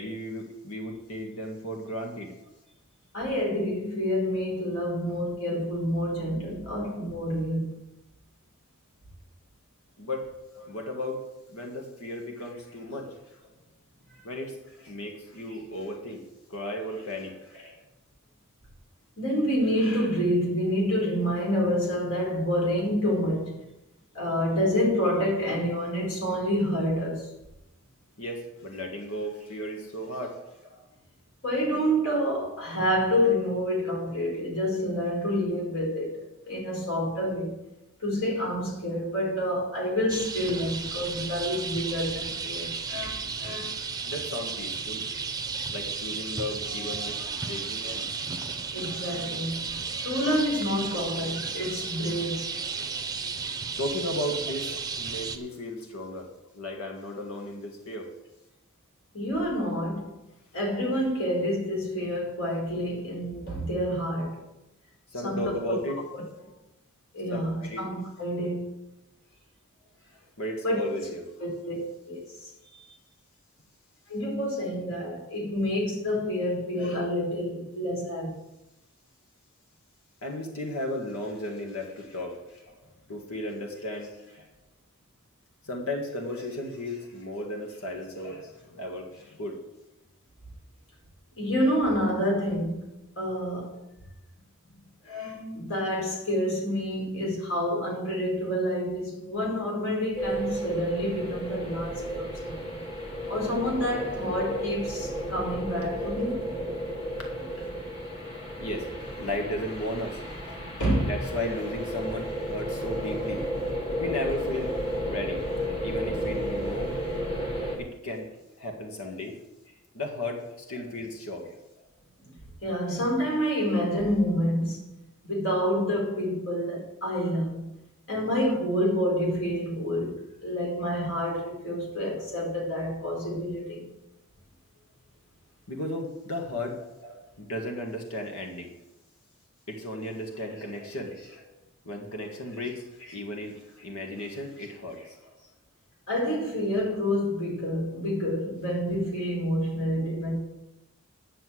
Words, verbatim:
we, we would take them for granted. I agree, fear make love more careful, more gentle, or more real. But what about when the fear becomes too much? When it makes you overthink, cry, or panic? Then we need to breathe. We need to remind ourselves that worrying too much uh, doesn't protect anyone, it's only hurt us. Yes, but letting go of fear is so hard. Why don't uh, have to remove it completely? Just learn to live with it in a softer way. To say I'm scared, but uh, I will still love because love is bigger than fear. That sounds peaceful, like choosing love even with shaking hands. Exactly. True love is not perfect. It's brave. Talking about this make me feel stronger, like I'm not alone in this fear. You are not. Everyone carries this fear quietly in their heart. Some Some talk about it, people, some yeah, hide it, some hide it, but it's but always it's here. always there. Yes. Thank you for saying that. It makes the fear feel a little less heavy. And we still have a long journey left to talk, to feel, understand. Sometimes conversation heals more than a silence ever, ever could. You know, another thing uh, that scares me is how unpredictable life is. One normal day can suddenly become the last day of someone, or someone that thought keeps coming back to me. Yes, life doesn't warn us. That's why losing someone hurts so deeply. We never feel ready, even if we know it can happen someday. The hurt still feels shock. Yeah, sometimes I imagine moments without the people I love, and my whole body feels cold, like my heart refused to accept that possibility. Because of the heart doesn't understand ending. It's only understand connection. When connection breaks, even in imagination, it hurts. I think fear grows bigger, bigger when we feel emotionally dependent.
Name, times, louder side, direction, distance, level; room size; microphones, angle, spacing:
voice 1, 0.0-2.3 10.0-10.3 10.7-11.2 11.5-13.1 14.2-14.6 14.9-16.2 16.5-17.3 28.2-30.4 44.1-45.0 45.7-48.1 53.8-58.1 65.1-66.0 67.3-67.9 70.4-71.3 80.2-82.4 83.1-84.1 85.6-89.6 107.2-107.3 108.6-108.9 109.2-110.2 111.0-113.4 114.0-114.7 115.0-115.4 115.8-116.9 117.8-118.3 118.6-119.3 119.9-121.5 135.7-136.8 137.4-138.7 139.7-141.1 141.9-142.8 143.1-143.5 143.8-145.2, left 1 dB, 75° left, 1.9 m, -35 dB
voice 2, 3.1-7.8 17.6-17.7 19.2-23.6 24.1-27.3 31.4-36.2 36.5-37.5 38.0-43.8 48.7-52.6 59.1-60.1 60.5-64.4 65.2-65.5 67.1-68.7 70.6-70.8 71.4-72.2 74.1-78.3 91.4-93.7 95.0-102.8 103.3-106.5 110.8-111.1 122.6-124.8 125.2-127.6 128.1-133.9 146.1-150.4, equal, 60° left, 4.9 m, -28 dB
sound 1, 40.1-55.4, right 5 dB, 15° right, 0.8 m, -34 dB
sound 2, 100.2-117.8, equal, 25° left, 2.1 m, -33 dB
10.5 x 6.8 x 7.9 m
head